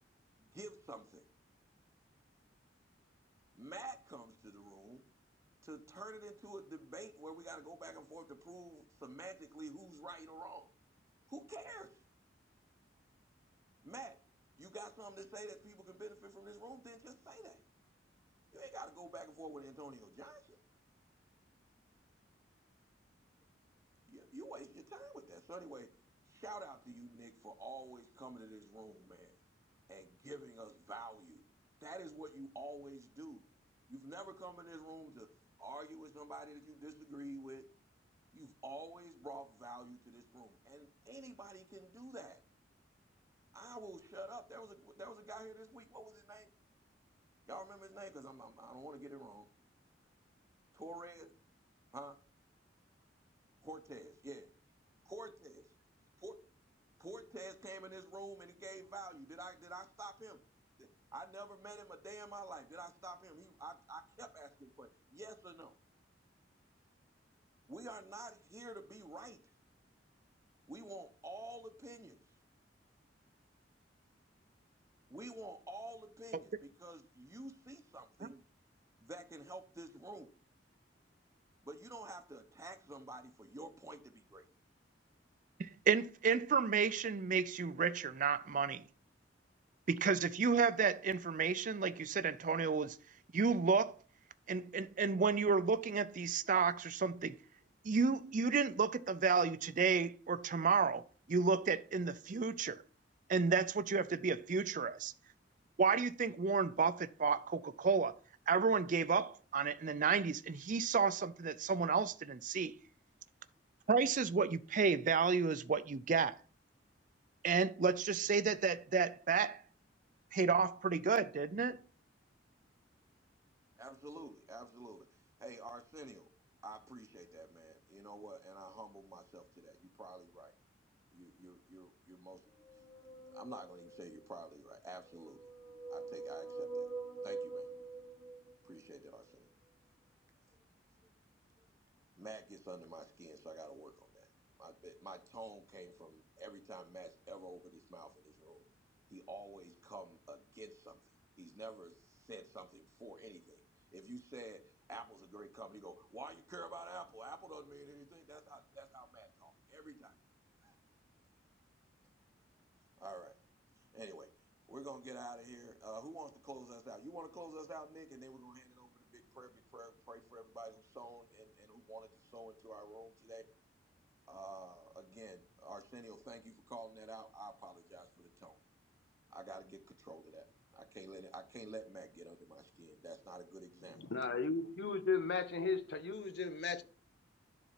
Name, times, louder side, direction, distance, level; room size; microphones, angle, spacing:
voice 1, 0.4-1.2 3.5-5.0 5.6-10.7 11.3-12.0 13.8-14.2 14.6-17.6 18.5-20.6 24.1-25.9 26.3-29.4 29.9-31.4 31.8-33.4 33.9-35.3 35.6-37.7 38.3-42.4 43.5-46.5 47.5-49.5 50.7-51.3 51.9-52.1 53.6-54.5 55.1-55.6 56.2-56.4 57.0-60.4 60.8-65.7 67.7-69.4 70.7-72.2 75.1-78.4 79.0-80.3 81.6-84.5 123.8-125.1 125.4-126.3 126.6-130.5 131.1-132.4 133.3-135.4 135.9-136.9 137.2-137.7 138.6-139.5 141.6-141.7 142.2-144.3 144.6-148.6 149.1-151.0 151.4-153.6 153.9-160.1 160.6-160.7 163.0-163.4 163.9-164.3 164.7-173.4 174.3-178.6 179.3-180.5 180.7-184.0, right 2 dB, 15° right, 0.9 m, -50 dB
voice 2, 85.6-88.8 89.9-93.0 93.3-93.9 94.5-97.4 97.8-102.8 103.3-105.1 105.8-108.1 108.5-112.7 113.9-116.4 117.4-119.6 120.3-121.8, right 5 dB, 45° right, 0.5 m, -32 dB
sound 1, 132.6-134.3 135.1-139.0, right 4 dB, 15° left, 2.1 m, -46 dB
voice 3, 183.9-186.8, left 4 dB, 65° left, 0.7 m, -36 dB
10.0 x 4.2 x 5.7 m
head